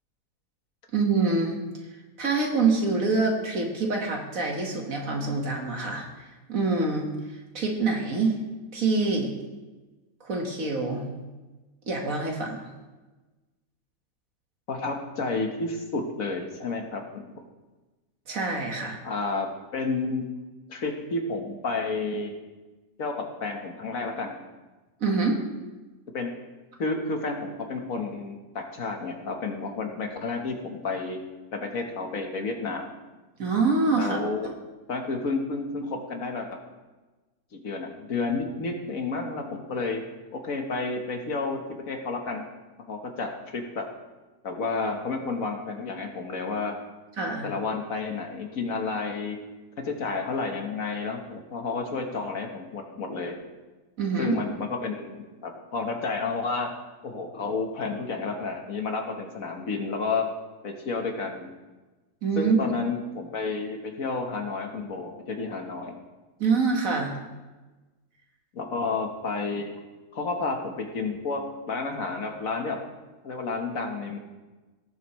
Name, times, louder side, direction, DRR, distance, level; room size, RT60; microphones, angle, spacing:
voice 1, 0.9-1.6 2.2-6.1 6.5-8.3 8.7-9.3 10.2-11.1 11.9-12.7 18.3-19.0 25.0-25.4 33.4-34.2 47.2-47.5 54.0-54.3 62.2-62.6 66.4-67.2, right 4 dB, 55° right, 1 dB, 1.9 m, -25 dB
voice 2, 14.7-17.3 19.0-20.3 20.7-22.3 23.0-23.1 23.4-24.3 26.1-26.3 26.8-31.2 31.5-32.9 34.0-34.5 34.9-36.5 37.5-40.0 40.3-42.5 42.9-43.9 44.4-46.8 47.4-49.4 49.8-53.4 54.2-56.7 57.0-60.3 60.6-61.5 62.3-66.0 68.5-69.7 70.1-72.8 73.2-74.2, left 3 dB, 60° left, 3 dB, 1.6 m, -31 dB
18.0 x 8.0 x 3.1 m, 1.2 s
omnidirectional pair, 1.7 m